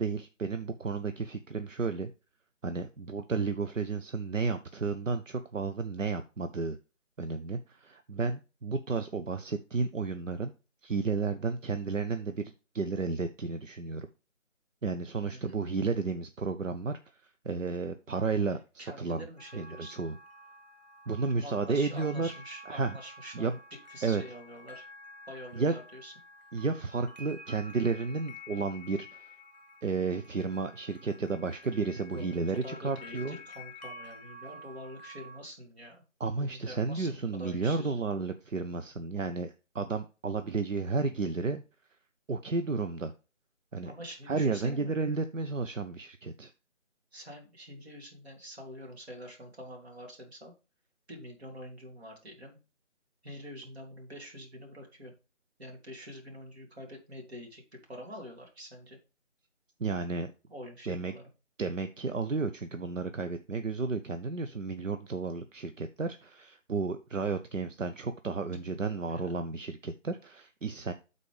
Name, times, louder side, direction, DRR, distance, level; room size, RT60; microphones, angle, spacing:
voice 1, 0.0-2.1 2.6-6.8 7.2-10.5 10.8-14.1 14.8-17.0 17.4-19.3 19.5-20.1 21.1-22.3 22.7-23.0 23.3-23.5 24.0-24.2 25.5-25.7 26.5-29.4 29.8-33.4 36.2-41.6 42.3-43.1 43.7-43.9 44.3-46.5 59.8-60.3 60.9-61.1 61.6-70.9, right 4 dB, 80° right, 9 dB, 0.8 m, -32 dB
voice 2, 15.2-15.6 18.8-20.0 21.4-24.9 25.3-26.1 32.1-36.0 36.4-38.1 43.8-45.2 47.1-50.5 51.1-52.6 53.2-55.1 55.6-59.0 60.5-61.2 68.5-69.3, equal, 55° right, 1 dB, 3.2 m, -46 dB
sound 1, 19.4-35.4, left 1 dB, 35° left, 0.8 m, -50 dB
12.0 x 4.2 x 3.3 m, 0.31 s
figure-of-eight pair, 160°, 38 cm